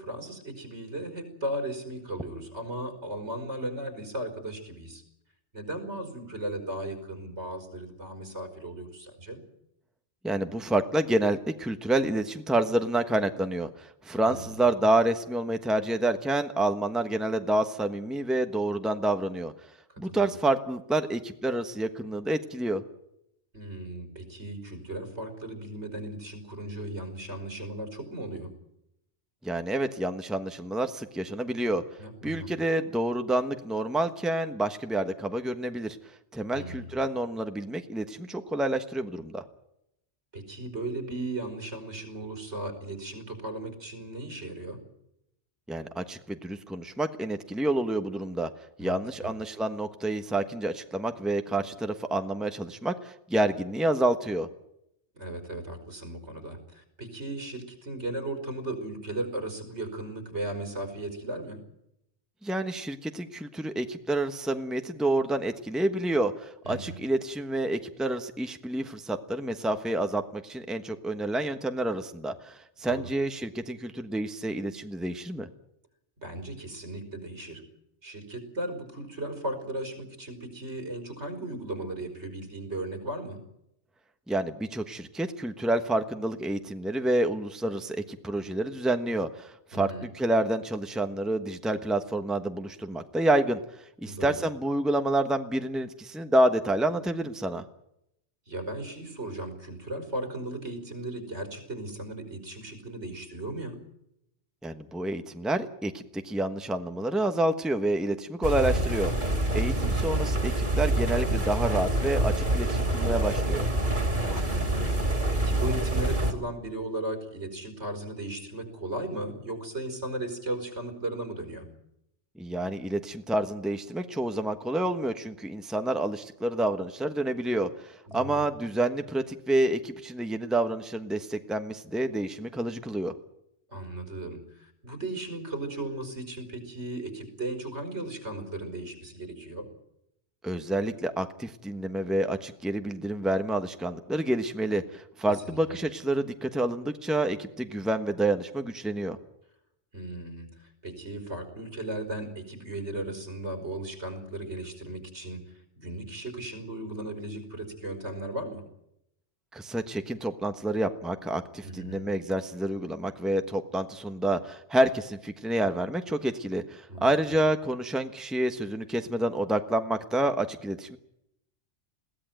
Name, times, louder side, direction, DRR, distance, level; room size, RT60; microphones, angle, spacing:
voice 1, 0.0-5.0 5.5-9.4 14.1-14.6 19.9-20.3 23.5-28.5 32.0-32.5 36.5-36.9 40.3-44.8 48.8-49.3 55.1-61.6 66.6-67.0 72.9-73.1 76.2-77.6 78.0-83.4 89.7-90.1 94.1-94.4 98.5-103.8 114.3-115.1 115.4-121.7 128.1-128.4 133.7-139.7 145.4-145.8 149.9-155.4 155.8-158.6 161.6-162.0 166.9-167.1, right 1 dB, 75° right, 5 dB, 4.9 m, -36 dB
voice 2, 10.2-19.5 20.0-22.8 29.4-31.8 32.2-36.0 36.3-39.4 45.7-48.5 48.8-54.5 62.4-75.5 84.3-93.6 94.0-97.6 104.6-113.7 122.4-133.1 140.4-149.2 159.5-171.0, right 1 dB, ahead, 7 dB, 1.2 m, -28 dB
sound 1, 108.4-116.3, right 1 dB, 45° right, 3.0 m, -26 dB
21.5 x 16.5 x 9.1 m, 0.80 s
omnidirectional pair, 1.2 m